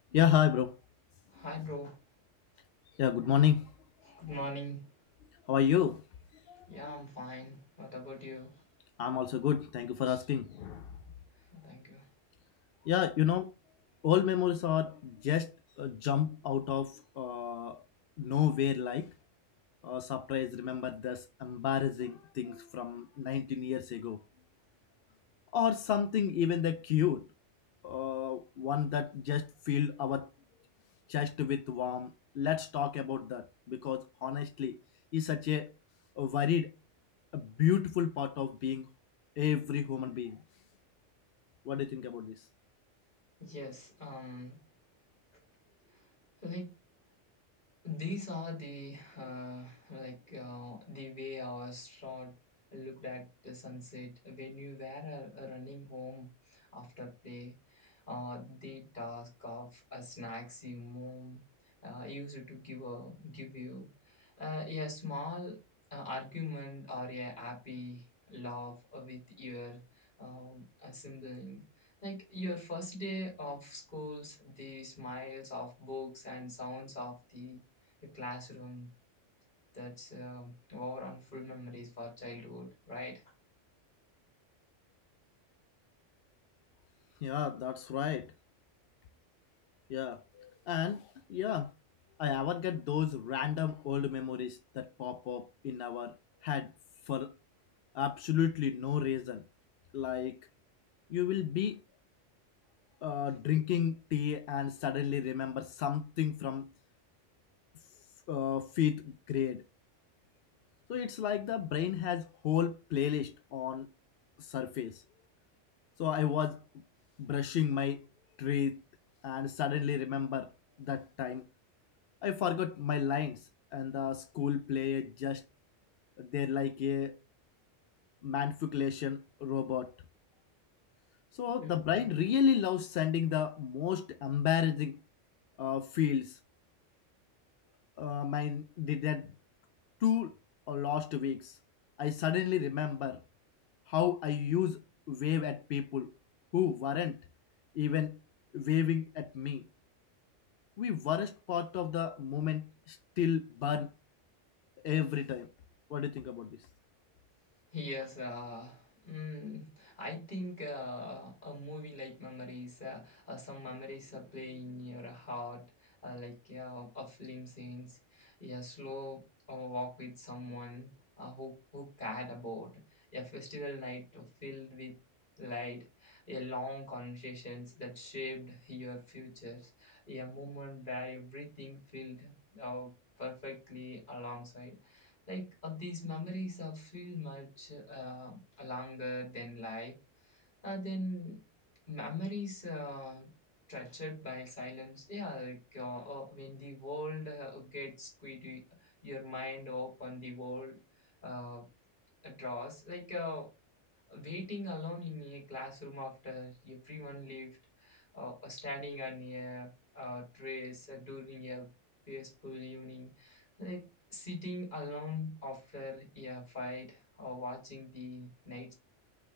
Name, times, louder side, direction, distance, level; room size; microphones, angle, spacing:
voice 1, 0.1-0.8 3.0-3.7 5.5-6.0 6.5-7.0 9.0-11.0 12.8-13.5 14.0-17.8 18.2-19.1 19.8-24.2 25.5-27.2 27.8-30.3 31.1-34.8 35.1-35.7 36.2-36.7 37.3-38.9 39.4-40.4 41.7-42.5 87.2-88.3 89.9-91.7 92.2-96.1 96.4-96.7 97.1-97.3 97.9-99.4 99.9-100.4 101.1-101.8 103.0-106.7 108.3-109.6 110.9-113.9 114.4-115.0 116.0-116.6 117.2-118.0 118.4-118.8 119.2-120.5 120.8-121.4 122.2-125.4 126.2-127.2 128.2-129.9 131.3-135.0 135.6-136.4 138.0-139.3 140.0-140.3 140.7-141.6 142.0-143.2 143.9-146.1 146.5-147.2 147.8-148.2 148.5-149.6 150.8-153.9 154.8-155.5 155.9-156.6, left 9 dB, 60° left, 0.6 m, -32 dB
voice 2, 1.3-2.0 4.0-4.9 6.7-8.6 11.5-12.1 43.4-44.6 45.9-46.1 46.4-46.7 47.8-52.4 52.7-61.4 61.8-65.6 65.9-77.6 78.0-78.9 79.7-83.2 131.6-131.9 157.7-169.2 169.5-175.0 175.4-190.0 190.3-191.4 191.9-193.3 193.7-200.8 201.2-201.7 202.2-203.5 204.1-211.7 212.1-213.8 214.1-218.7, left 2 dB, 40° left, 2.9 m, -42 dB
6.4 x 3.8 x 4.2 m
omnidirectional pair, 1.3 m